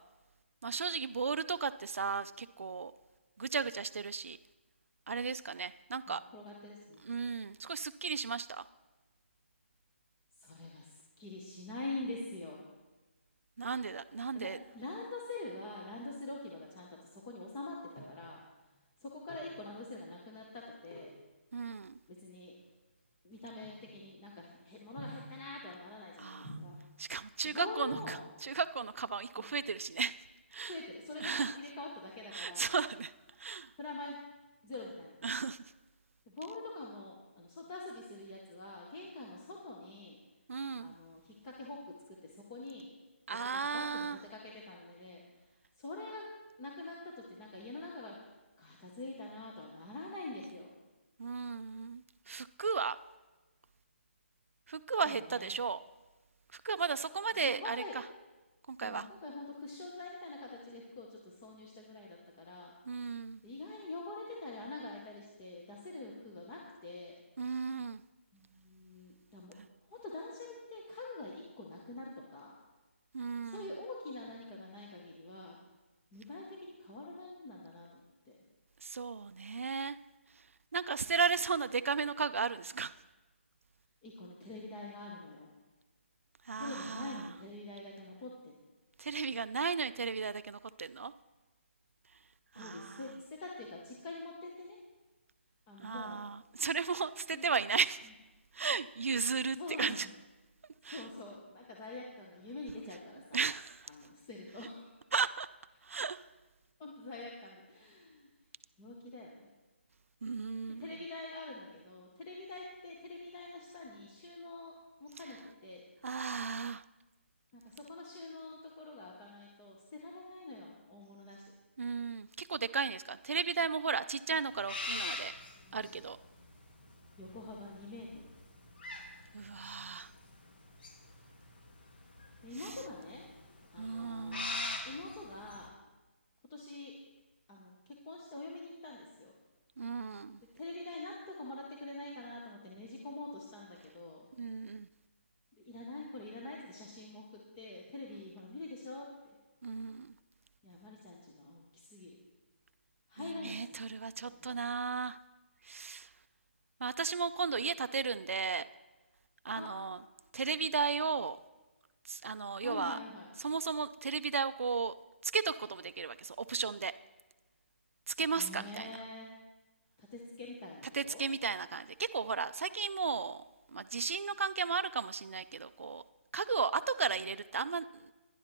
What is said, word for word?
まあ、正直ボールとかってさ結構ぐちゃぐちゃしてるしあれですかね、なんか転がってですね、うん少しすっきりしました？それがすっきりしないんですよ。なんでだなんでランドセルはランドセル置き場がちゃんとそこに収まってたから、そこからいっこランドセルがなくなったとて、うん、別に見た目的になんか物が減ったなとはならないじゃないですか。しかも中学校の中学校のカバンいっこ増えてるしね。増えてる。それが入れ替わっただけだから。そうだね。プラマイゼロみたいな。ボールとかもあの外遊びするやつは玄関の外に、うん、あの引っ掛けホック作ってそこにバッグに立てかけてたので、ね、それがなくなったとってなんか家の中が片付いたなとはならないんですよ。うん。服は服は減ったでしょう。服はまだそこまであれか。今回は。今回本当クッション材みたいな形で服をちょっと挿入したぐらいだったから、うん、意外に汚れてたり穴が開いたりして出せる服がなくて、うん。だも本当断捨離って家具がいっこなくなるとか、うん、そういう大きな何かがない限りはにばい的に変わらないものなんだなと思って。そうね。なんか捨てられそうなデカめの家具あるんですか？いっこのテレビ台があるのよ。あテレビ台だけ残ってる。テレビがないのにテレビ台だけ残ってんの？捨て、捨てたっていうか実家に持ってってね。ああそれも捨ててはいない。譲るって感じ。そうそう。なんか罪悪感が夢に出ちゃうからさ。あの捨てると。本当罪悪感。陽気だよね。うん、テレビ台があるんだけど、テレビ台ってテレビ台の下に収納も兼ねてて、あなんかそこの収納のところが開かないと捨てられないのよ、大物だし。うん、結構でかいんですか？テレビ台もほらちっちゃいのから大きいのまであるけど、横幅にメートル。うわ妹がね、あの妹が今年あの結婚してお嫁に行ったんですよ。うん、テレビ台なんとかもらってくれないかなと思ってねじ込もうとしたんだけど、うん、いらないこれいらないって写真も送ってテレビほら見るでしょって、うん、いやマリちゃんちの大きすぎる。にメートルはちょっとな、まあ、私も今度家建てるんであのテレビ台をあの要は、はいはいはい、そもそもテレビ台をこうつけとくこともできるわけです。オプションでつけますかみたいな、立て付けみたいな立て付けみたいな感じで、結構ほら最近もう、まあ、地震の関係もあるかもしれないけどこう家具を後から入れるってあんま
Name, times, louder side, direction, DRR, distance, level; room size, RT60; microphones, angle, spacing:
voice 1, 0.6-2.9 3.4-4.4 5.1-6.2 7.0-8.7 13.6-14.6 21.5-22.0 26.2-26.6 27.0-30.1 30.5-30.8 31.2-31.6 32.3-33.1 33.4-33.7 35.2-35.6 40.5-41.0 43.3-44.2 51.2-53.0 54.7-55.8 56.5-57.8 58.7-59.1 62.9-63.4 67.4-68.0 69.6-69.7 73.1-73.7 78.8-80.0 80.4-80.5 80.7-82.9 86.4-87.3 89.0-91.1 92.5-93.2 95.8-98.1 98.5-100.1 100.8-101.1 102.8-103.0 103.3-103.9 105.1-105.5 105.8-106.3 110.2-110.9 116.0-116.8 121.8-125.3 125.7-126.2 129.3-130.1 132.6-132.8 133.8-134.8 139.8-140.4 144.3-144.9 149.6-150.1 153.2-155.2 155.6-156.1 156.8-158.6 159.4-160.0 160.3-161.4 162.1-163.0 163.4-164.9 165.2-166.9 168.1-169.0 170.9-173.4 173.7-176.0 176.3-178.1, right 5 dB, 85° right, 14 dB, 0.4 m, -35 dB
voice 2, 6.1-7.0 10.4-12.6 14.3-17.8 18.1-18.4 19.0-21.1 22.1-22.5 23.2-26.7 27.5-28.2 29.4-29.5 30.6-32.7 33.8-34.2 34.6-35.2 36.3-40.2 40.8-42.9 43.3-44.1 44.3-45.2 45.8-46.2 46.6-50.7 55.1-55.5 57.4-57.9 58.8-62.7 63.4-67.1 68.3-69.6 69.9-72.5 73.5-75.6 76.1-78.4 84.0-85.5 86.6-88.5 92.5-94.8 95.7-96.2 97.3-97.4 99.5-100.1 100.8-103.2 103.9-104.9 106.8-108.3 108.8-109.4 110.8-114.7 115.0-115.8 117.5-121.5 125.6-125.9 127.2-128.2 132.4-133.2 133.7-134.5 134.8-135.7 136.5-136.9 137.5-139.3 140.5-144.3 145.5-149.3 150.6-152.2 153.1-154.0 154.2-154.6 159.5-159.7 162.6-163.3 168.4-169.3 170.0-171.2, left 2 dB, 10° left, -2 dB, 0.7 m, -45 dB
sound 1, 17.7-18.4 19.1-19.6 20.8-21.2 21.9-24.3 25.0-25.4 26.4-26.9 27.6-27.7 27.9-28.3 29.4-29.9 30.2-30.3 30.5-30.7 31.0-31.4 31.7-32.8 33.2-33.6 34.0-35.2 35.4-35.5, equal, 30° left, 4.2 m, -50 dB
sound 2, 124.6-135.7, left 2 dB, 45° left, 1.6 m, -43 dB
17.5 x 10.5 x 3.0 m, 1.1 s
hypercardioid pair, 180°, 7 cm